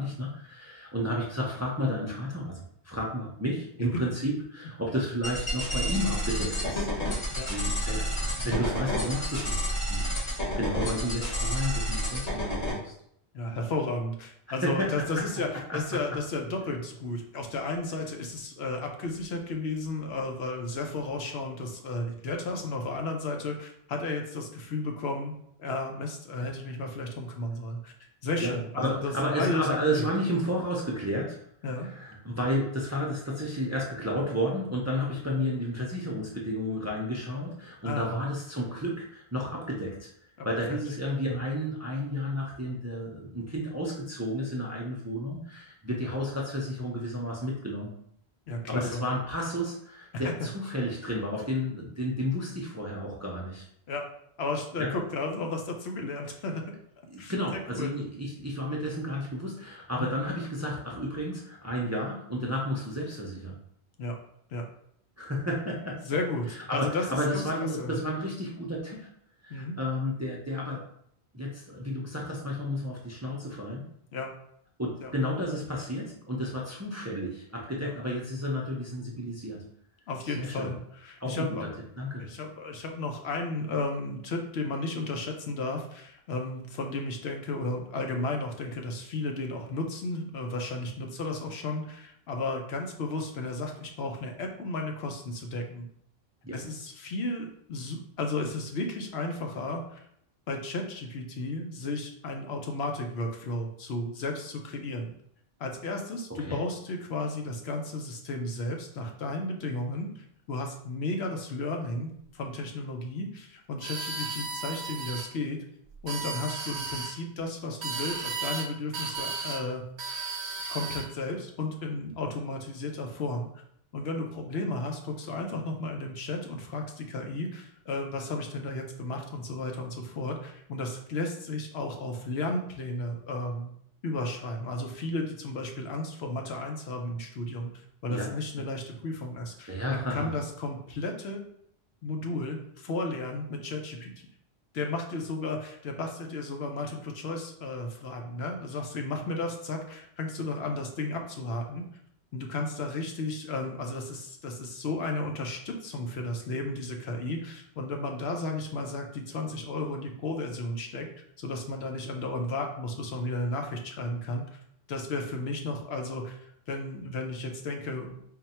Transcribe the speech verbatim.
nicht. Ne? Und dann habe ich gesagt, frag mal deinen Vater, also frag mal mich im Prinzip, ob das vielleicht noch bei ihm abgedeckt ist. Wenn du es weißt, dann machst du es nicht. Genau, weil du jetzt allein bist. Ja, hervorragend. Also das, das, ist ja, das, ist ja, das ist ja doppelt gut. Auf der einen Seite ist es äh, abgesichert gewesen, äh, weil sehr vorausschauend das äh, geklärt hast, und auf der anderen Seite hat er jetzt das Gefühl bekommen, ja, Mist, äh, hätte ich mich mal vielleicht drum kümmern sollen. Sehr schön. Ja, aber also, das aber, es, aber es war nicht im Voraus geklärt, ja. Weil das Fahrrad ist tatsächlich erst geklaut worden, und dann habe ich bei mir in die Versicherungsbedingungen reingeschaut, und ah. da war das zum Glück noch abgedeckt. Weil da hieß es irgendwie ein, ein Jahr nachdem der, ein Kind ausgezogen ist in eine eigene Wohnung, wird die Hausratsversicherung gewissermaßen mitgenommen. Ja, aber das war ein Passus, der zufällig drin war, auf den, den, den wusste ich vorher auch gar nicht. Ja, aber ja. guck, da hast du auch was dazugelernt. Genau, also ich, ich war mir dessen gar nicht bewusst. Aber dann habe ich gesagt, ach übrigens, ein Jahr und danach musst du selbst versichern. Ja, ja. Sehr gut. Also aber das, aber das, war, das war ein richtig guter Tipp. Mhm. Ähm, der, der aber jetzt, wie du gesagt hast, manchmal muss man auf die Schnauze fallen. Ja. Und ja. genau das ist passiert, und das war zufällig abgedeckt, aber jetzt ist er natürlich sensibilisiert. Auf jeden Fall. Schön. Ich habe ich hab, ich hab noch einen ähm, Tipp, den man nicht unterschätzen darf, ähm, von dem ich denke, oder allgemein auch denke, dass viele den auch nutzen. Äh, wahrscheinlich nutzt er das auch schon. Aber ganz bewusst, wenn er sagt, ich brauche eine App, um meine Kosten zu decken. Ja. Es ist viel, also es ist wirklich einfacher, bei ChatGPT sich einen Automatik-Workflow zu, selbst zu kreieren. Als erstes, okay. du baust dir quasi das ganze System selbst nach deinen Bedingungen. Du hast mega das Learning von Technologie, und ChatGPT zeigt dir, wie das geht. Und dann hast du im Prinzip das, was du willst, auf deine Bedürfnisse äh, komplett selbst und in automatisierter Form. Und wenn du Probleme hast, guckst du einfach nochmal in den Chat und fragst die K I, äh, was habe ich denn da jetzt gemacht und so weiter und so fort. Und das lässt sich auch auf Lernpläne äh, überschreiben. Also viele, die zum Beispiel Angst vor Mathe eins haben im Studium, weil das ja. nicht eine leichte Prüfung ist, ja. man kann das komplette Modul vorlernen mit ChatGPT. Der macht dir sogar, der bastelt dir sogar Multiple-Choice-Fragen. Ne? Du sagst ihm, mach mir das, zack, fängst du dann an, das Ding abzuhaken. Und du kannst da richtig, ähm, also das ist, das ist so eine Unterstützung für das Leben, diese K I. Und wenn man da, sage ich mal, sagt, die zwanzig Euro in die Pro-Version steckt, sodass man da nicht andauernd warten muss, bis man wieder eine Nachricht schreiben kann, das wäre für mich noch, also wenn, wenn ich jetzt denke,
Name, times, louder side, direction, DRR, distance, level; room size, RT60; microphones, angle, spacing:
voice 1, 0.0-6.9 7.5-9.6 9.9-10.1 10.6-12.9 14.6-15.2 15.7-15.8 16.1-16.2 26.4-26.5 28.4-31.4 31.8-40.1 40.4-47.9 48.7-53.7 54.8-54.9 57.1-63.6 65.2-66.0 66.7-69.1 69.4-70.8 71.3-73.8 74.8-79.6 80.2-80.7 81.2-81.6 82.0-82.3 96.4-96.6 106.4-106.6 138.1-138.3 139.7-140.4, equal, 20° right, -3 dB, 0.4 m, -32 dB
sound 1, 5.2-12.7, equal, 35° left, 1.3 m, -30 dB
voice 2, 13.3-25.3 25.6-27.9 28.2-29.7 30.0-30.1 31.6-31.9 37.8-38.2 40.4-40.5 41.3-41.4 45.9-46.0 48.5-49.0 50.2-50.5 53.9-54.1 54.4-56.6 57.2-58.0 60.0-60.1 64.0-64.2 64.5-64.7 66.0-67.5 67.8-68.0 69.5-69.8 74.1-74.3 75.0-75.1 77.8-77.9 80.1-81.8 82.2-95.9 96.5-100.1 100.5-105.1 105.6-115.6 116.0-119.9 120.7-123.5 123.9-133.7 134.0-141.4 142.0-144.1 144.7-151.8 152.3-161.1 161.4-164.6 164.9-168.2, left 2 dB, 80° left, 3 dB, 0.9 m, -33 dB
sound 2, 113.8-115.3 115.9-117.1 117.8-118.7 118.9-119.6 120.0-121.1, right 4 dB, 75° right, 0.9 m, -34 dB
3.8 x 2.2 x 4.2 m, 0.70 s
omnidirectional pair, 1.1 m